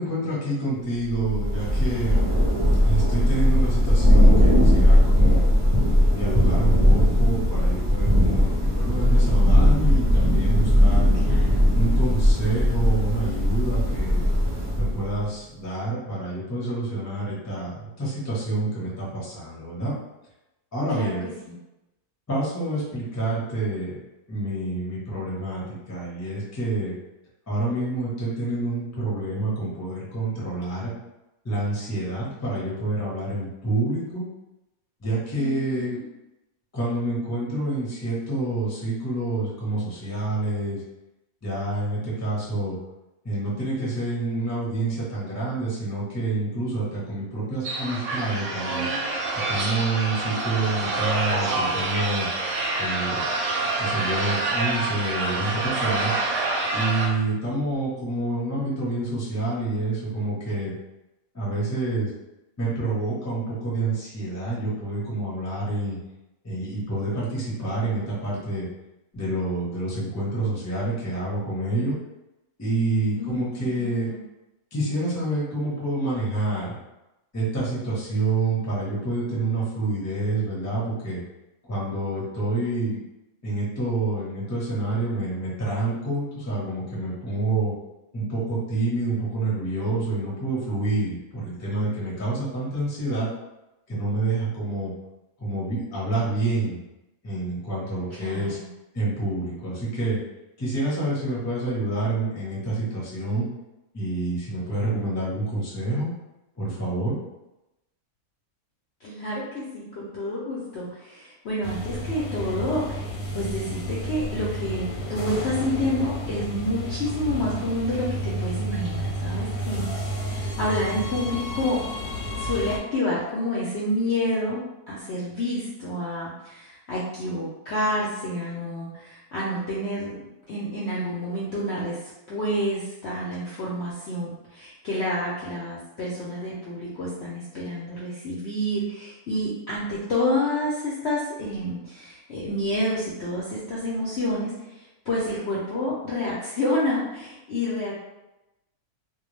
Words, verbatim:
Me encuentro aquí contigo ya que estoy teniendo una situación que quisiera como dialogar un poco para yo poder como primero desahogarme y también buscar un consejo, una ayuda que me puedas dar para yo poder solucionar esta, esta situación que me está pasando, ¿verdad? Ahora Claro que bien, sí. paso a explicarte mi, mi problemática y es que ahora mismo estoy teniendo un problema con poder controlar la ansiedad para yo poder hablar en público, ya que cuando me encuentro en ciertos círculos como sociales, ya en este caso, eh, no tiene que ser en una audiencia tan grande, sino que incluso hasta con mis propias amistades, cuando estamos en un círculo claro, que tenemos, eh, qué sé yo, quince o veinte personas, y estamos como en un ámbito bien social y eso, como que a veces me provoca un poco de ansiedad yo poder como hablar y, y- y poder participar en esta parte de, lo- de los encuentros sociales que hago con ellos. Y como que Entiendo. quisiera saber cómo puedo manejar esta situación para yo poder tener una fluidez, ¿verdad? Porque cuando estoy en esto, en estos escenarios me, me tranco, tú sabes, como que me pongo un poco tímido, un poco nervioso y no puedo fluir por el tema de que me causa tanta ansiedad que no me deja como, como vi- hablar bien en cuanto a lo que es Claro. en público. Así que quisiera saber si me puedes ayudar en, en esta situación y si me puedes recomendar algún consejo, por favor. Claro que sí, con todo gusto. Bueno, antes que todo, pues decirte que lo que tú estás sintiendo es muchísimo más común de lo que te puedes imaginar. Sabes que hablar en público suele activar como ese miedo a ser visto, a, a equivocarse, a no, a no tener en, en algún momento una respuesta a la información que, la, que las personas del público están esperando recibir. Y ante todas estas em, eh, miedos y todas estas emociones, pues el cuerpo reacciona y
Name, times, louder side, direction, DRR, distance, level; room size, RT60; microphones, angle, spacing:
voice 1, 0.0-5.5 6.1-11.1 11.7-14.2 14.8-19.9 20.7-21.3 22.3-24.0 24.3-26.9 27.5-30.9 31.4-34.3 35.0-36.0 36.7-40.8 41.4-42.8 43.2-48.9 49.5-52.3 52.8-53.2 53.8-56.1 56.7-60.8 61.3-62.1 62.6-66.0 66.4-68.7 69.1-72.0 72.6-74.1 74.7-76.8 77.3-81.2 81.7-83.0 83.4-87.7 88.1-93.3 93.9-94.9 95.4-96.8 97.2-98.6 98.9-100.2 100.6-103.5 103.9-106.1 106.6-107.2, right 2 dB, 15° left, -7 dB, 0.6 m, -28 dB
Thunder / Rain, 1.1-15.2, equal, 50° right, 0.4 m, -19 dB
voice 2, 11.1-11.7 21.0-21.1 21.4-21.6 35.4-36.0 73.2-74.2 98.1-98.7 109.0-121.8 122.4-124.6 124.9-132.0 132.3-148.0, left 1 dB, 65° left, -6 dB, 0.7 m, -29 dB
sound 1, 47.6-57.1, right 2 dB, 65° right, 0.8 m, -27 dB
sound 2, 111.6-122.8, equal, 90° left, 1.1 m, -31 dB
2.2 x 2.2 x 3.1 m, 0.95 s
omnidirectional pair, 1.5 m